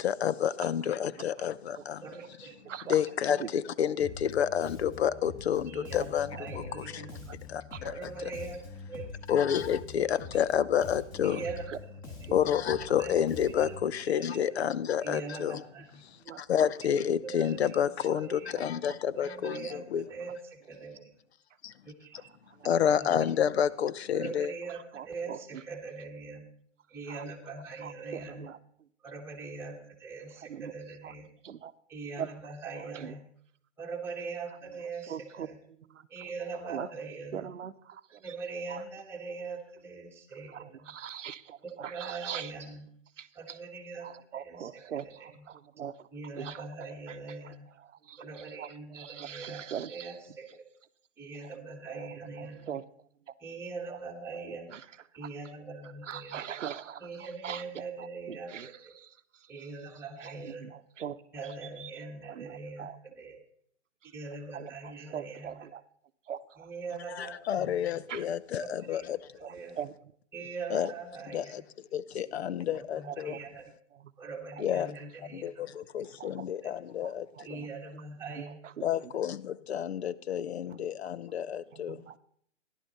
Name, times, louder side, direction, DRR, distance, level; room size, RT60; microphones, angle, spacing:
voice 1, 0.0-2.0 2.9-7.0 7.5-7.9 9.3-11.4 12.3-15.6 16.4-20.0 21.6-21.7 22.6-24.5 67.2-69.2 70.7-70.9 71.3-71.6 71.9-73.4 74.6-74.9 75.3-77.6 78.8-82.0, left 9 dB, 55° left, 19 dB, 0.6 m, -29 dB
voice 2, 2.0-2.6 5.7-7.3 7.9-9.4 10.3-10.4 11.2-11.7 12.1-12.3 13.0-14.5 15.0-16.0 17.2-18.6 19.1-21.1 21.8-22.3 23.0-23.1 24.1-26.5 26.9-28.5 29.0-31.3 31.9-33.2 33.8-35.6 36.1-37.4 38.2-40.9 41.8-42.9 43.3-44.1 44.3-45.4 46.1-47.7 48.2-50.5 51.2-52.8 53.4-54.7 55.1-56.4 57.0-58.9 59.5-60.7 61.3-63.4 64.1-65.6 66.6-68.0 68.6-69.8 70.3-71.6 72.9-73.7 74.2-75.6 76.6-76.7 77.4-78.6, right 4 dB, 5° right, 0 dB, 1.3 m, -42 dB
voice 3, 2.7-3.0 3.4-3.5 6.0-6.1 7.7-7.9 11.7-11.8 12.3-12.4 14.6-14.7 16.2-16.7 18.9-19.0 22.1-22.2 22.6-22.7 23.1-23.3 24.9-25.6 27.1-27.3 27.8-28.6 30.4-30.7 31.0-31.1 31.4-31.7 32.2-32.3 32.9-33.1 35.1-35.5 35.8-36.1 36.7-36.9 37.3-38.3 38.7-38.8 40.5-42.5 43.2-43.6 44.0-46.1 46.3-46.7 47.1-47.2 47.4-48.3 48.6-50.2 52.0-52.8 53.3-53.4 53.9-54.0 54.4-54.8 55.2-55.3 56.0-58.7 59.0-59.7 60.2-61.2 61.8-61.9 62.2-63.0 64.5-65.8 66.3-66.7 68.1-68.3 69.4-69.9 70.7-70.9 72.4-73.4 73.9-74.1 74.6-74.7 76.2-76.5 77.0-77.4 78.5-79.1 80.7-80.9 81.4-82.2, right 9 dB, 70° right, 13 dB, 0.8 m, -42 dB
Bass guitar, 4.0-13.9, left 4 dB, 20° left, 1.7 m, -45 dB
14.5 x 11.0 x 4.0 m, 0.63 s
hypercardioid pair, 140°, 38 cm